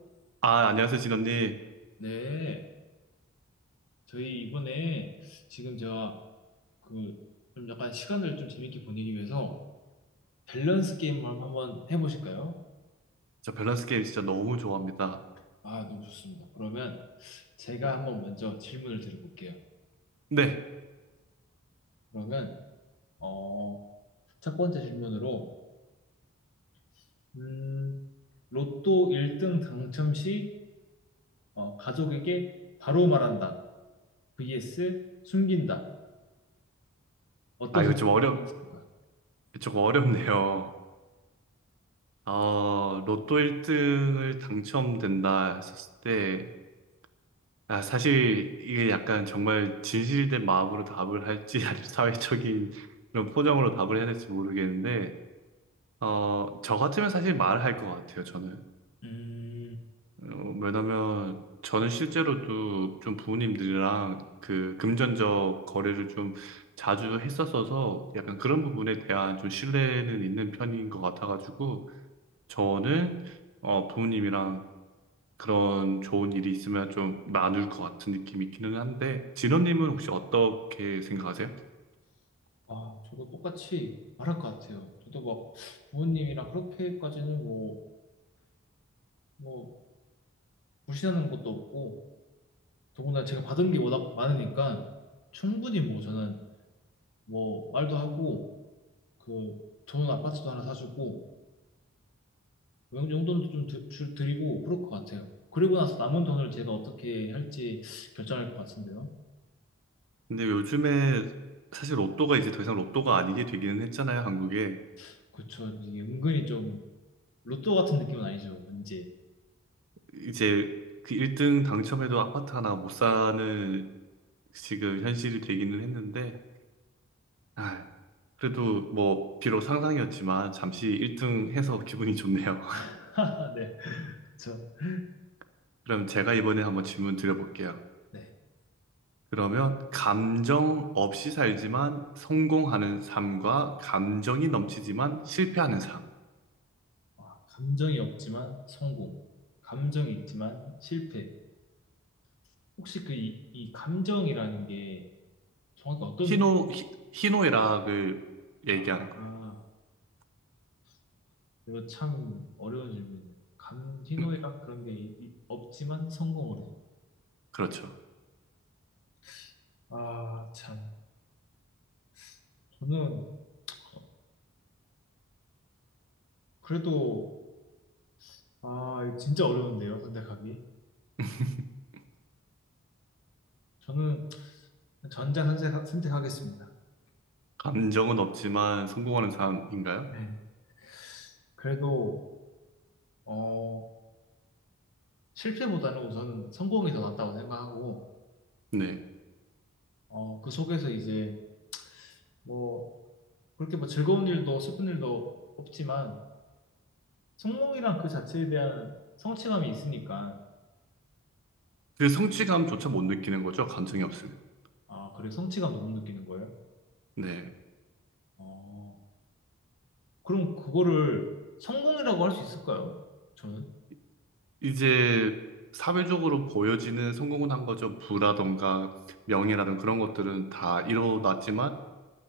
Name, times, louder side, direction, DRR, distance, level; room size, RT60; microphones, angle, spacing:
voice 1, 0.4-1.6 13.4-15.2 20.3-20.7 37.7-38.4 39.5-40.7 42.3-46.5 47.7-52.9 53.1-55.1 56.0-58.6 60.2-71.8 72.5-73.3 73.6-74.6 75.4-81.5 110.3-111.3 111.7-114.8 120.1-120.7 121.0-123.9 124.5-126.4 127.6-127.8 128.4-132.8 135.9-137.8 139.3-146.0 156.3-156.8 157.1-158.2 158.6-159.1 164.2-164.3 167.5-167.9 181.2-181.7 187.6-190.1 198.7-199.0 212.0-214.3 217.2-217.5 224.6-225.4 225.7-228.9 229.3-231.7, right 3 dB, 70° right, 11 dB, 0.7 m, -28 dB
voice 2, 2.0-2.7 4.1-6.2 6.9-7.1 7.6-9.6 10.5-12.6 15.6-19.6 22.1-22.5 23.2-23.8 24.4-25.5 27.3-28.0 28.5-30.5 31.6-32.4 32.8-33.5 34.4-35.0 35.2-35.8 37.6-38.0 59.0-59.8 82.7-83.9 84.2-87.8 89.4-89.7 90.9-91.9 93.0-94.8 95.3-96.4 97.3-98.4 99.3-99.5 99.9-101.2 102.9-105.3 105.5-109.2 115.0-116.8 117.4-119.1 132.7-135.1 138.1-138.3 147.2-149.1 149.6-151.3 152.8-155.0 155.8-156.4 158.8-159.6 161.7-163.3 163.6-166.7 169.2-169.5 169.9-170.9 172.2-172.3 172.8-173.2 173.7-174.0 176.6-177.3 178.2-180.6 183.9-184.5 185.0-186.7 190.1-190.3 190.8-192.2 193.3-193.8 195.4-198.0 200.1-201.4 201.7-202.1 202.4-202.8 203.6-205.2 205.6-206.2 207.4-210.4 214.9-216.5 218.4-218.9 220.2-221.3 221.6-222.9 223.4-223.7, left 2 dB, 85° left, 7 dB, 1.1 m, -32 dB
11.5 x 5.9 x 8.2 m, 1.2 s
head